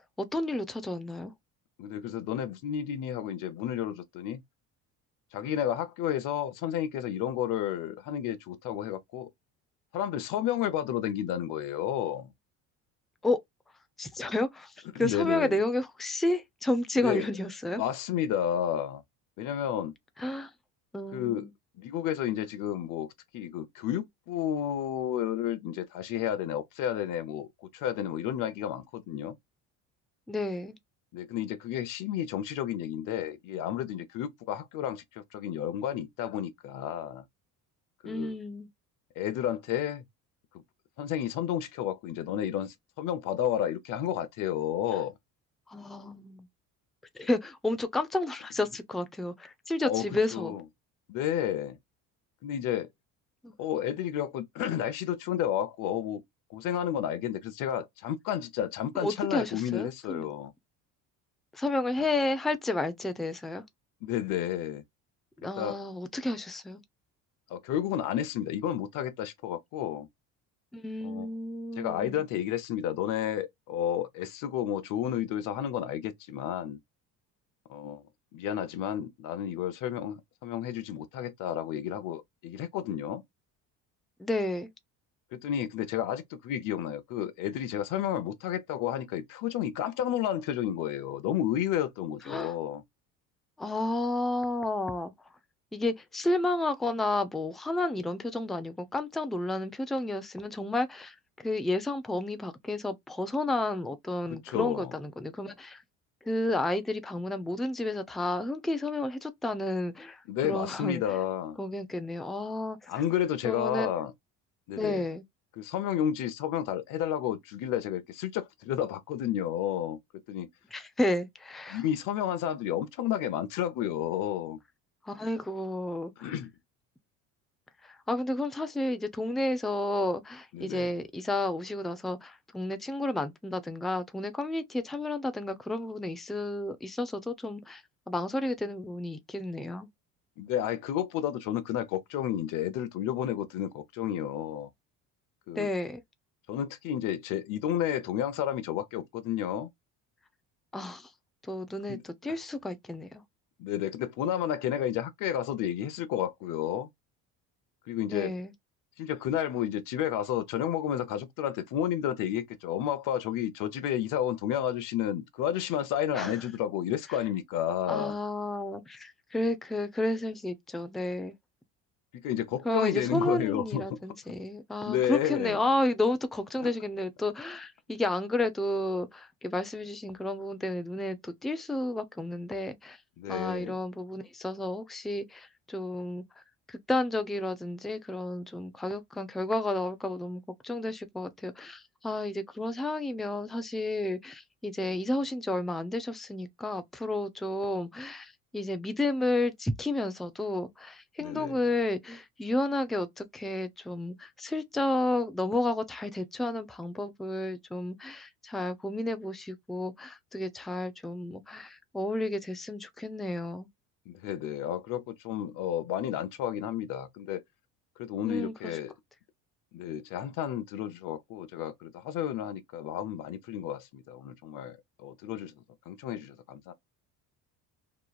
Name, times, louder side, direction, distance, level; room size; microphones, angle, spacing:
voice 1, 0.0-1.3 13.2-13.4 14.0-17.8 20.2-20.5 20.9-21.5 30.3-30.8 38.0-38.7 45.7-46.5 47.1-50.5 53.4-53.5 59.0-60.3 61.5-63.6 65.4-66.8 70.7-72.2 84.2-84.7 92.3-92.5 93.6-95.1 95.7-101.2 101.4-105.8 106.2-111.0 111.6-112.9 113.4-113.9 114.8-115.2 120.7-121.8 125.0-126.3 127.8-139.9 145.6-146.0 150.7-151.1 151.4-153.2 158.1-158.5 166.1-166.4 167.9-171.3 172.6-183.0 183.3-186.2 186.7-213.7 218.2-218.8, left 2 dB, ahead, 0.3 m, -31 dB
voice 2, 1.8-4.4 5.3-9.3 9.9-12.3 14.9-15.5 17.0-17.3 17.7-19.0 19.4-19.9 21.1-21.5 21.8-23.1 23.3-29.4 31.1-37.3 38.0-38.4 39.2-40.0 41.0-45.1 49.8-50.1 50.3-50.6 51.1-51.8 52.4-52.9 53.6-56.2 56.5-60.5 64.0-64.8 65.6-65.8 67.5-70.1 71.0-71.3 71.8-76.8 77.7-78.0 78.3-83.2 85.3-92.8 104.3-104.9 110.3-111.6 112.9-114.1 114.7-115.0 115.6-120.0 120.3-120.5 121.7-124.6 126.2-126.5 130.5-130.9 140.4-144.7 145.5-145.7 146.5-149.7 151.9-152.3 153.6-156.9 157.9-158.3 159.0-168.2 172.1-174.0 174.9-175.6 183.2-183.8 194.8-195.0 201.2-201.6 214.1-217.4 218.0-218.9 219.7-225.5 225.9-226.7, left 10 dB, 60° left, 0.6 m, -31 dB
3.0 x 2.3 x 2.2 m
supercardioid pair, 105°, 36 cm